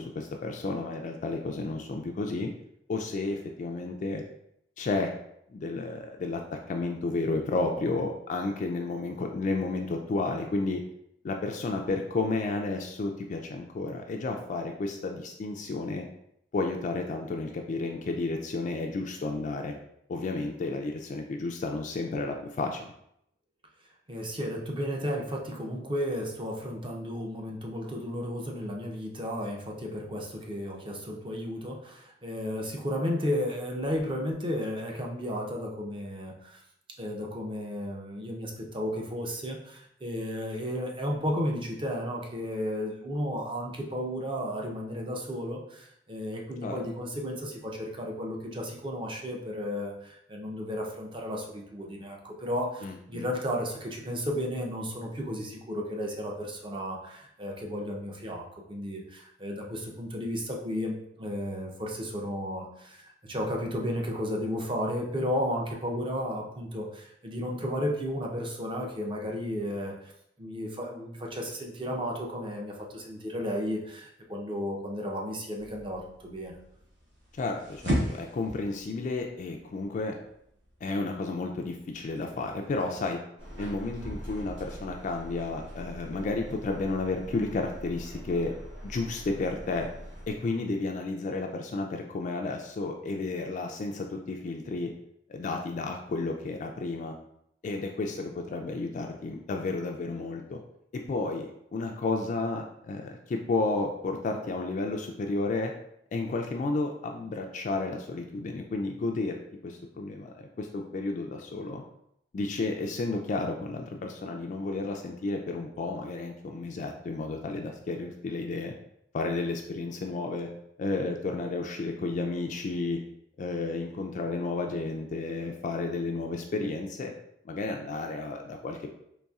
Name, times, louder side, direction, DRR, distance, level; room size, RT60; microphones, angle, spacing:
voice 1, 0.0-2.5 2.9-4.2 4.8-5.1 5.5-6.4 6.7-10.8 11.2-16.1 16.5-19.7 20.1-22.8 46.6-46.8 52.8-53.3 77.3-80.2 80.8-83.2 83.6-88.5 88.8-89.9 90.3-94.9 95.3-97.1 97.6-100.6 100.9-105.7 106.1-111.8 112.3-118.7 119.1-120.5 120.8-123.0 123.4-127.1 127.5-128.9, left 3 dB, 40° left, 2 dB, 0.3 m, -32 dB
voice 2, 24.1-36.6 37.0-70.1 70.4-76.6, equal, 30° right, 0 dB, 0.6 m, -33 dB
body falling to ground, 75.6-83.1, equal, 65° right, 1.1 m, -37 dB
Subway metro underground, 83.4-90.3, equal, 85° right, 1.4 m, -43 dB
4.0 x 3.1 x 2.3 m, 0.75 s
head